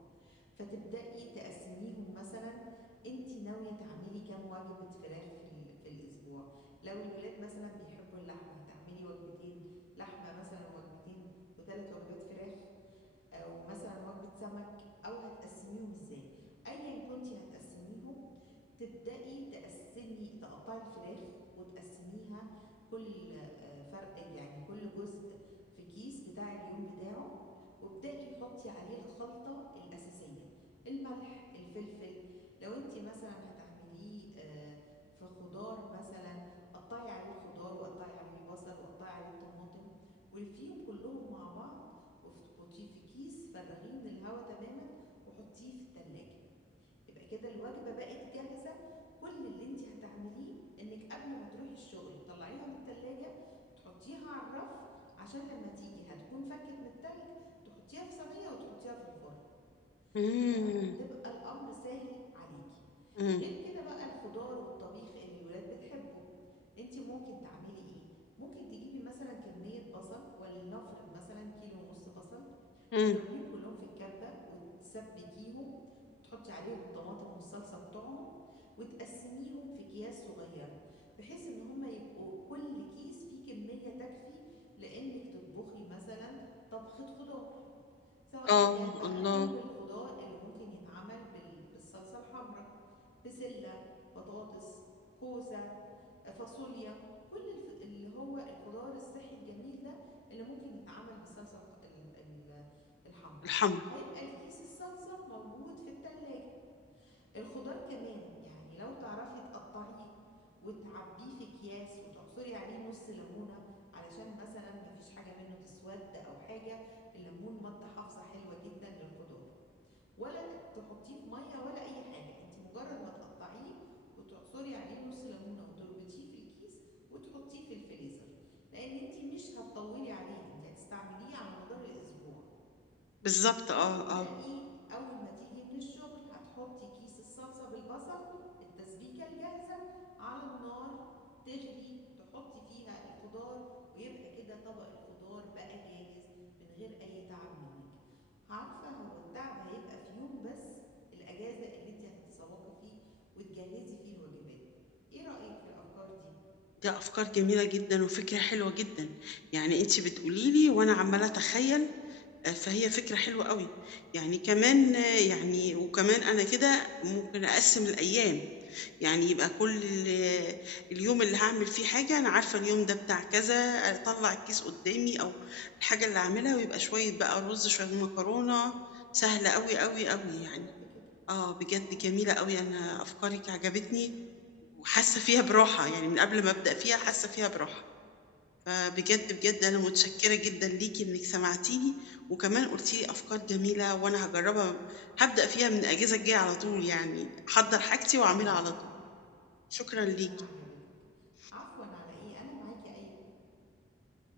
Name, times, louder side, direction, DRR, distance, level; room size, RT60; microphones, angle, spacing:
voice 1, 0.2-9.7 10.0-11.3 11.6-12.7 12.9-13.0 13.3-14.7 15.0-27.3 27.6-30.5 30.8-34.8 35.2-39.9 40.3-41.8 42.2-44.9 45.3-46.3 47.1-48.8 49.2-54.8 55.2-59.4 60.1-60.2 60.5-62.8 63.1-66.3 66.8-68.1 68.4-72.5 72.7-75.7 76.2-86.4 86.7-87.6 88.3-92.7 93.2-93.8 94.1-94.8 95.2-95.7 96.2-97.0 97.3-100.0 100.3-102.7 103.0-103.5 103.9-106.5 107.0-110.1 110.6-113.6 113.9-119.5 119.8-123.8 124.2-126.8 127.1-132.5 133.7-138.3 138.6-139.9 140.2-141.0 141.4-143.6 143.9-146.2 146.6-150.6 151.1-154.6 155.1-156.3 180.2-181.1 181.8-182.1 189.1-190.2 198.2-198.9 199.8-200.8 201.5-203.1, equal, 85° left, -2 dB, 1.6 m, -48 dB
voice 2, 60.1-61.0 63.2-63.4 72.9-73.2 88.5-89.5 103.4-103.8 133.2-134.2 156.8-168.4 168.7-178.7 179.1-180.7 181.3-184.1 184.8-187.8 188.7-198.7 199.7-200.3, left 6 dB, 65° left, 13 dB, 0.3 m, -29 dB
16.0 x 7.1 x 2.7 m, 2.3 s
head